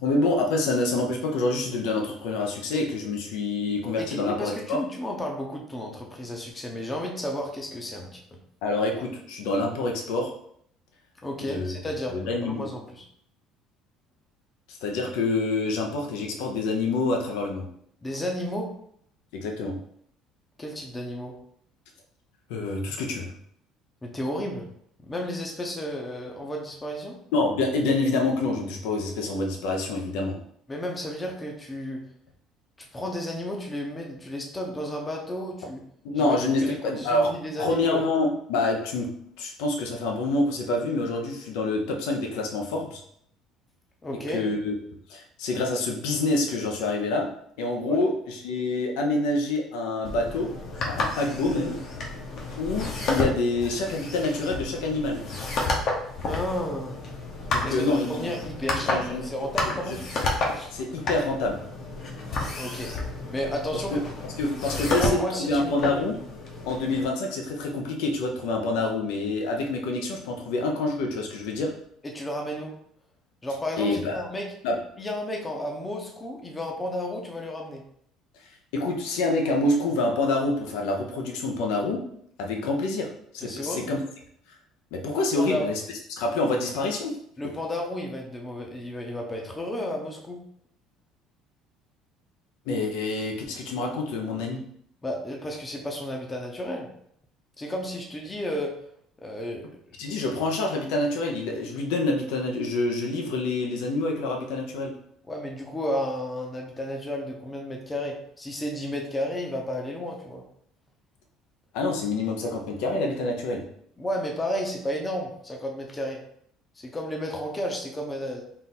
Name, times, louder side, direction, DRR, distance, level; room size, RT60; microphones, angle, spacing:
voice 1, 0.0-4.8 8.6-10.3 11.4-11.7 12.1-12.7 14.7-17.7 19.3-19.8 22.5-23.3 27.3-30.4 36.0-37.3 37.6-39.1 39.4-43.0 44.3-44.7 45.1-47.3 47.6-50.5 50.9-51.8 52.6-55.2 57.5-58.3 58.8-59.2 59.9-60.0 60.7-61.6 63.7-64.0 64.4-66.2 66.7-71.7 73.8-74.2 74.6-74.8 78.7-82.0 82.4-83.1 83.3-84.0 84.9-85.8 86.1-87.1 92.7-94.6 100.0-104.9 111.7-113.6, left 2 dB, 90° left, 1 dB, 0.8 m, -27 dB
voice 2, 4.0-8.4 11.2-13.0 18.0-18.7 20.6-21.3 24.0-24.7 25.0-27.1 30.7-32.0 32.8-35.8 36.2-38.0 44.0-44.4 47.8-48.0 56.3-57.0 57.6-60.0 60.5-60.7 62.6-62.9 63.3-64.0 64.7-65.9 72.0-72.7 73.4-74.5 75.0-77.8 83.4-83.9 85.3-85.7 87.4-90.4 95.0-96.9 97.6-98.7 99.2-99.7 105.3-110.4 114.0-116.2 116.8-118.4, left 1 dB, 15° left, 1 dB, 0.7 m, -32 dB
sound 1, 50.0-67.0, left 2 dB, 45° left, 0.8 m, -31 dB
3.8 x 2.5 x 4.2 m, 0.68 s
cardioid pair, 150°, 0 cm